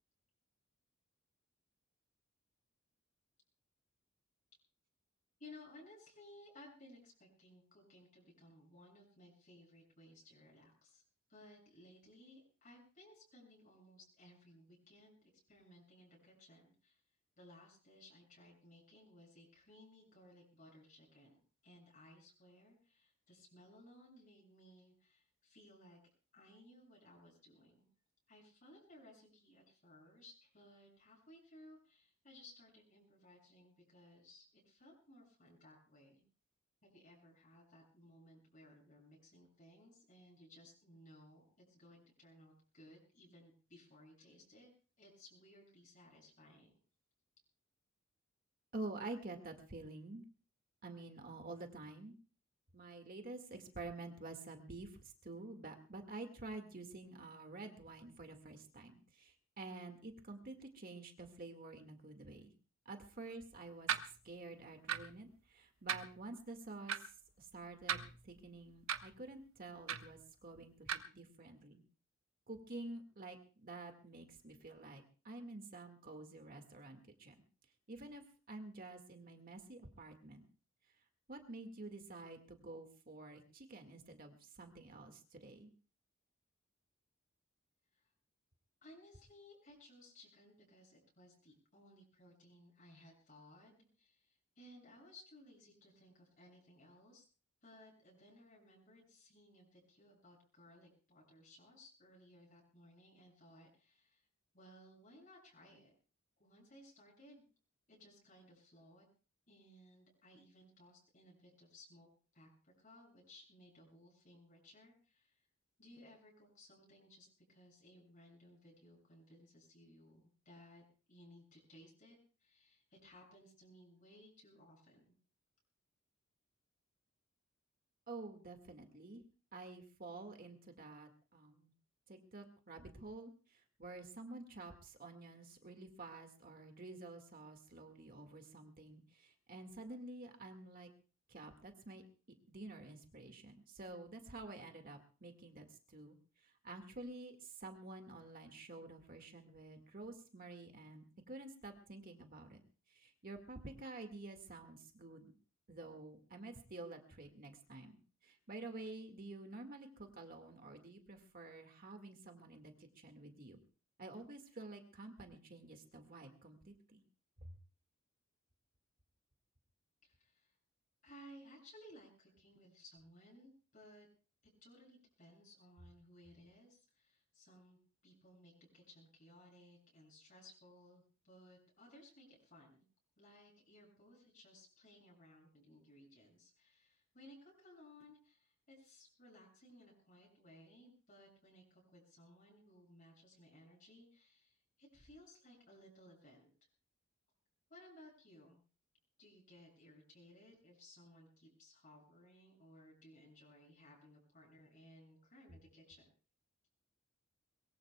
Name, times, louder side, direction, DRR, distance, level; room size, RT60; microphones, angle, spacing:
voice 1, 5.4-11.0 11.3-15.2 15.5-17.0 17.4-26.0 26.3-27.9 28.3-36.2 36.8-44.7 45.0-46.7 87.9-88.1 88.8-97.3 97.6-104.3 104.5-105.9 106.4-107.4 107.9-109.1 109.5-115.5 115.8-125.1 170.0-170.6 171.0-174.1 174.6-177.8 178.0-182.8 183.2-196.5 197.7-198.6 199.2-206.1, left 1 dB, 40° left, -3 dB, 7.3 m, -61 dB
voice 2, 48.7-50.2 50.8-52.1 52.7-62.5 62.9-63.9 64.2-71.8 72.5-77.4 77.9-80.4 81.3-85.7 128.1-129.2 129.5-131.7 132.1-140.9 141.3-142.0 142.5-146.2 146.4-152.6 152.9-155.3 155.7-163.6 164.0-167.0 167.4-167.5, right 2 dB, 45° right, 5 dB, 1.9 m, -50 dB
sound 1, 63.9-64.1 64.9-65.1 65.9-66.1 66.9-67.0 67.8-68.4 68.9-69.1 69.9-70.1 70.9-71.0, right 8 dB, 85° right, 1.3 m, -37 dB
23.0 x 23.0 x 2.3 m, 0.36 s
head